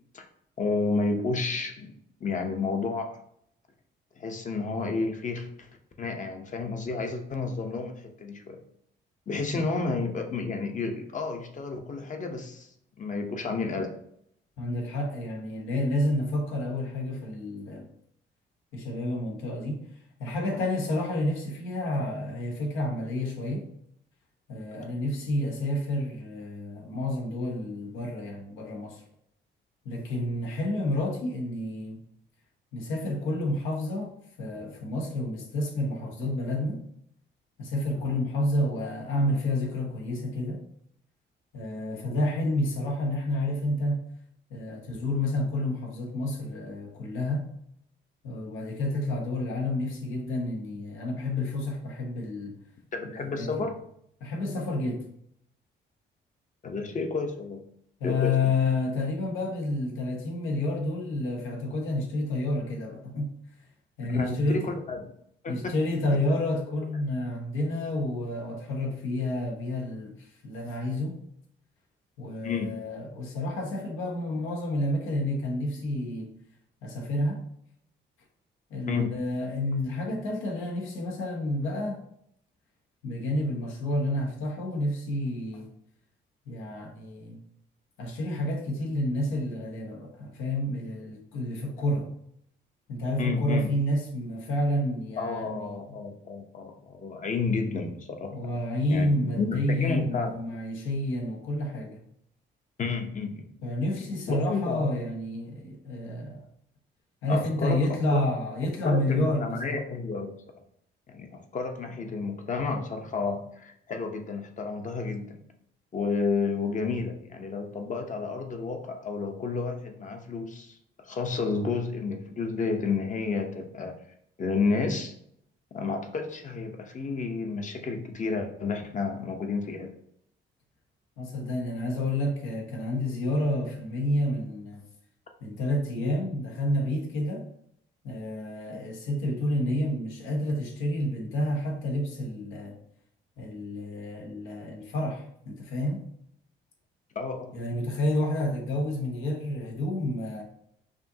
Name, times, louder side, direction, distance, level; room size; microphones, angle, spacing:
voice 1, 0.6-1.9 2.2-3.2 4.2-5.7 6.0-8.6 9.3-12.7 13.0-14.0 52.9-53.8 56.6-57.6 58.0-58.4 64.0-65.1 65.4-65.7 72.4-72.8 78.9-79.1 93.2-93.7 95.2-98.5 98.9-100.3 102.8-103.5 104.2-104.8 107.3-107.8 108.1-108.2 108.8-110.4 111.1-115.4 115.9-120.8 121.0-124.0 124.4-125.1 125.7-130.0 147.1-147.6, left 4 dB, 40° left, 0.7 m, -31 dB
voice 2, 14.6-17.9 18.7-19.8 20.2-23.7 24.5-29.0 29.8-32.0 32.7-34.1 34.4-36.8 37.6-40.6 41.5-44.0 44.5-47.5 48.2-52.6 53.1-53.7 54.2-55.1 58.0-63.3 64.0-64.6 65.5-71.2 72.2-76.3 76.8-77.4 78.7-82.0 83.0-85.7 86.5-87.4 88.0-92.1 92.9-95.8 98.3-102.0 103.6-106.4 107.2-109.6 131.2-134.8 135.4-137.5 138.0-142.8 143.4-146.1 147.5-150.4, left 1 dB, 90° left, 1.0 m, -29 dB
5.0 x 2.8 x 2.7 m
cardioid pair, 90°, 20 cm